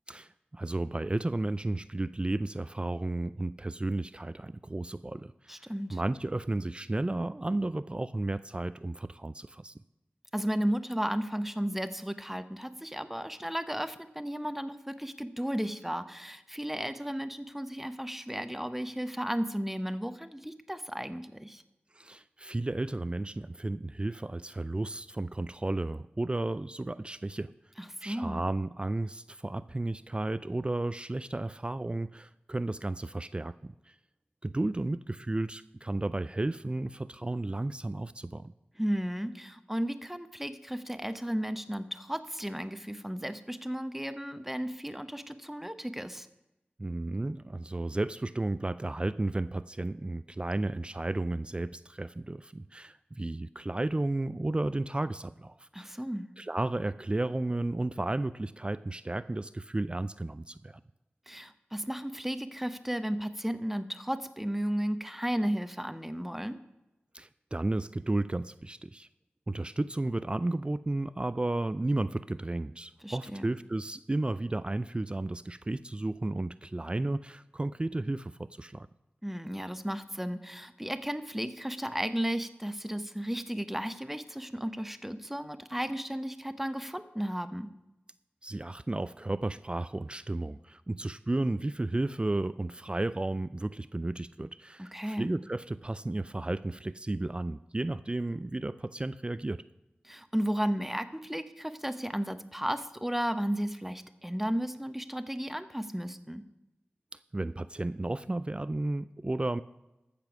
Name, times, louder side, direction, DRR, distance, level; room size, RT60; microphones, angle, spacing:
voice 1, 0.1-9.8 21.9-27.5 28.0-34.0 34.4-38.5 46.8-56.0 56.4-60.8 67.1-69.1 69.5-78.9 88.4-99.6 107.3-109.6, right 2 dB, 25° right, 15 dB, 0.4 m, -33 dB
voice 2, 5.5-6.0 10.3-21.6 27.8-28.4 38.8-46.3 55.7-56.2 61.3-66.6 73.0-73.5 79.2-87.7 94.8-95.3 100.0-106.4, equal, 5° right, 11 dB, 0.8 m, -34 dB
14.0 x 6.9 x 6.0 m, 0.97 s
wide cardioid pair, 50°, 4 cm